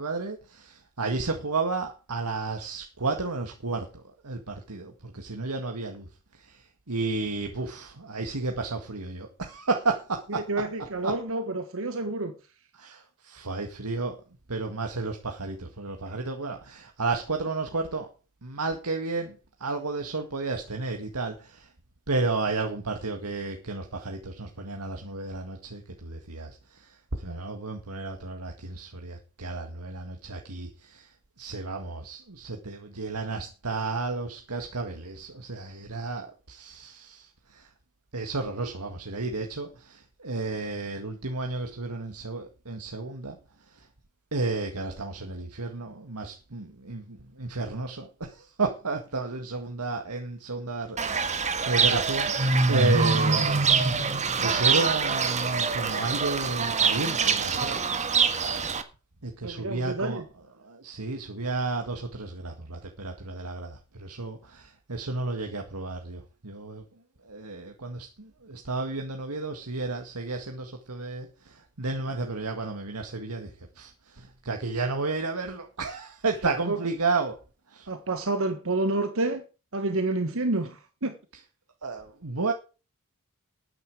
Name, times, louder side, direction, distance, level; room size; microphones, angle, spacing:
voice 1, 0.0-6.1 6.4-10.5 11.0-11.1 12.7-14.2 14.5-18.1 18.4-21.7 22.1-31.1 31.4-37.7 38.1-43.4 43.7-43.9 44.3-52.4 52.7-53.7 54.4-58.1 59.2-60.2 60.6-66.8 67.2-77.4 77.7-77.9 81.8-82.5, right 3 dB, 90° right, 1.9 m, -32 dB
voice 2, 10.5-12.4 59.4-60.2 76.7-76.8 77.9-79.4 79.7-81.2, right 2 dB, 65° right, 1.4 m, -29 dB
Fowl / Bird, 51.0-58.8, right 5 dB, 30° right, 1.6 m, -25 dB
13.0 x 9.7 x 4.9 m
head